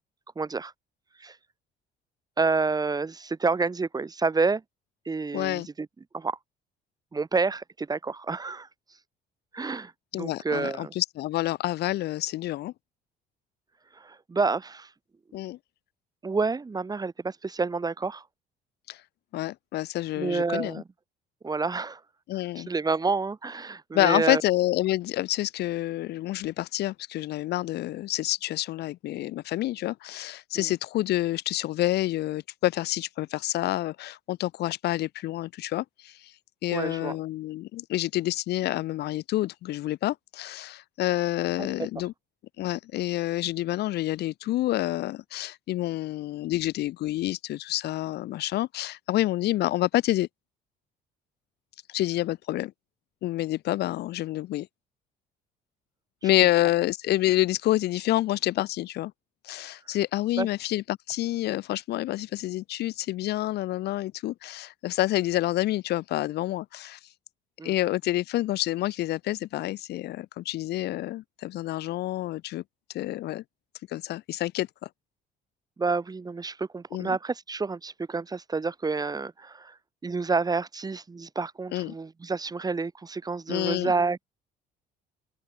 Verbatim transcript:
comment dire? Heu, c'était organisé quoi, ils savaient et Ouais. ils étaient enfin, mon père était d'accord. Ouais, Donc ouais, ouais. En heu plus, avoir leur aval, heu, c'est dur, hein. bah, Mmh. ouais, ma mère, elle était pas spécialement d'accord, Ouais, bah, ça je mais je connais, heu, hein. voilà, Mmh. chez les mamans, hein, Bah, en mais heu fait, heu, elle m'a dit, ah, tu sais ce que moi je voulais partir parce que j'en avais marre de cette situation-là avec mes ma famille, tu vois? C'est mmh, c'est trop de: «Je te surveille, heu, tu peux pas faire ci, tu peux pas faire ça, heu, on t'encourage pas à aller plus loin et tout», tu vois? Et ouais, je vois. hem et j'étais destinée à me marier tôt, donc je voulais pas. Ah oui, Heu, donc d'accord. ouais et heu, j'ai dit: «Bah, non, je vais y aller et tout», heu, ils m'ont dit que j'étais égoïste, tout ça, machin. Après ils m'ont dit: «Bah, on va pas t'aider». J'ai dit: «Y a pas de problème. Vous m'aidez pas, ben, je vais me débrouiller». Je Mais comprends. heu, c mais le discours était différent quand j'étais partie, tu vois? C'est: «Ah oui, Bah, ma fille elle est partie, heu, franchement elle est partie faire ses études, c'est bien, nin-nin-nin et tout». Heu, ça ça ils disaient à leurs amis, tu vois? Pas devant moi. mmh, Et heu, au téléphone quand c'est moi qui les appelle, c'est pareil, c'est, heu, comme tu disais, heu: «Tu as besoin d'argent, heu, tu veux te» ouais, truc comme ça. Ils s'inquiètent, quoi. bah, oui, non, mais je peux comprendre, mais Mmh. après, c'est toujours un petit peu comme ça, c'est-à-dire que, heu, ils nous avertissent, ils nous disent: «Par contre, Mmh. vous vous assumerez les conséquences de vos Mmh. actes».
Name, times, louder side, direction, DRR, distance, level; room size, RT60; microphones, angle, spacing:
voice 1, 0.4-0.7 1.2-1.4 2.4-4.6 5.0-5.9 6.1-6.4 7.1-8.7 9.5-10.9 13.9-14.9 16.2-18.2 20.2-20.8 21.4-22.0 22.6-24.4 30.5-30.7 36.7-37.1 41.6-41.9 60.4-60.5 67.6-67.7 75.8-79.8 80.0-84.3, right 4 dB, 20° right, 3.0 m, -29 dB
voice 2, 5.3-5.7 10.1-12.7 15.3-15.6 18.9-19.0 19.3-20.8 22.3-22.7 23.9-36.1 36.6-42.1 42.6-50.3 51.9-52.7 53.2-54.7 56.2-59.1 59.4-67.0 67.6-72.6 72.9-73.4 73.9-74.9 76.9-77.2 81.7-81.9 83.5-83.9, left 15 dB, 75° left, 6.6 m, -28 dB
open air
cardioid pair, 110°, 17 cm